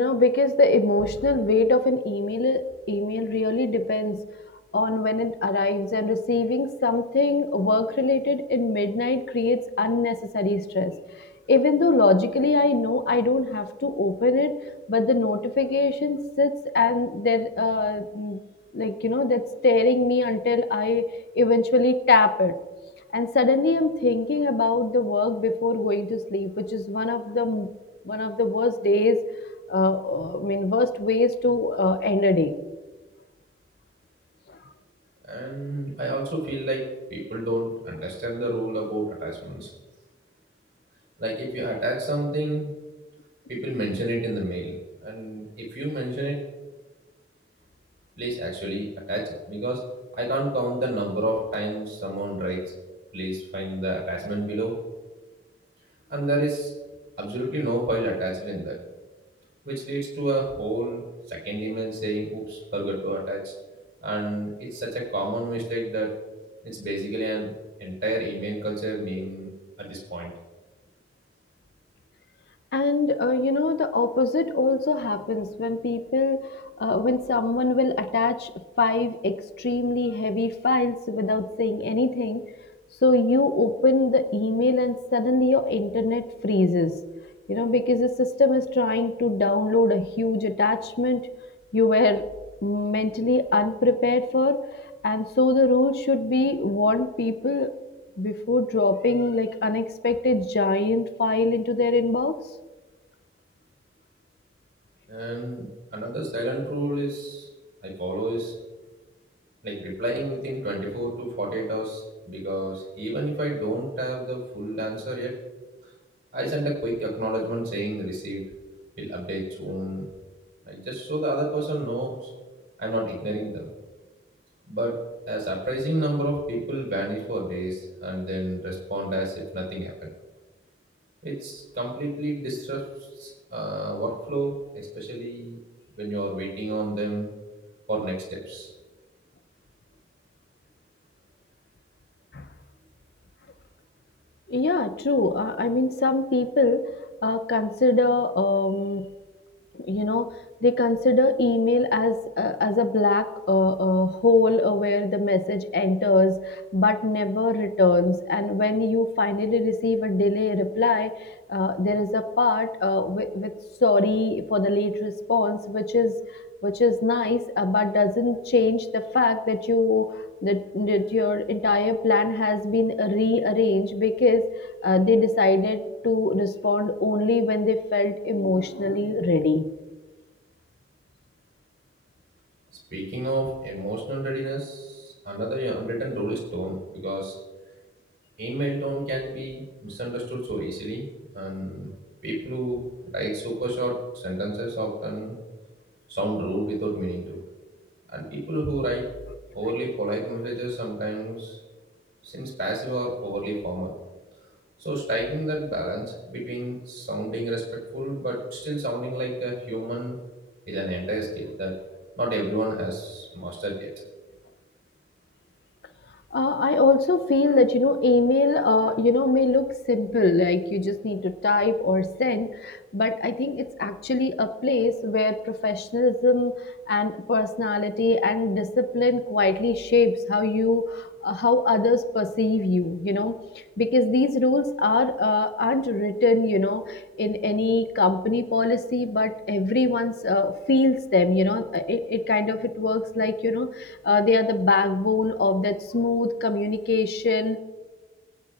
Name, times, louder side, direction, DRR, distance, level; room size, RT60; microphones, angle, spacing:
voice 1, 0.0-2.6 2.9-4.2 4.7-10.9 11.5-14.6 14.9-18.4 18.7-22.6 23.1-27.7 28.0-29.2 29.7-32.5 72.7-78.5 78.8-82.4 83.0-86.9 87.5-91.3 91.7-92.2 92.6-94.7 95.0-97.7 98.2-102.3 142.3-142.4 144.5-146.9 147.2-149.1 149.7-150.3 150.6-161.1 161.5-163.5 163.8-166.1 166.6-174.4 174.8-179.7 216.3-226.5 226.9-233.4 233.8-247.6, left 3 dB, 60° left, 10 dB, 0.6 m, -22 dB
voice 2, 35.2-36.8 37.1-39.7 41.2-42.7 43.5-44.8 45.0-46.4 48.2-49.8 50.1-52.7 53.1-54.7 56.1-56.7 57.2-58.8 59.6-63.5 64.0-66.1 66.6-67.5 67.8-70.3 105.1-107.5 107.8-108.5 109.6-115.3 116.3-118.4 119.0-120.1 120.6-122.3 122.8-123.7 124.7-124.9 125.3-130.1 131.2-135.6 136.0-137.3 137.9-138.7 182.9-187.4 188.4-191.1 191.3-191.9 192.2-192.9 193.1-195.4 196.1-197.4 198.1-199.0 199.5-201.6 202.2-203.9 204.8-207.6 207.9-210.2 210.7-211.8 212.2-213.9, right 1 dB, 65° right, -1 dB, 4.0 m, -29 dB
21.5 x 9.1 x 2.5 m, 1.2 s
head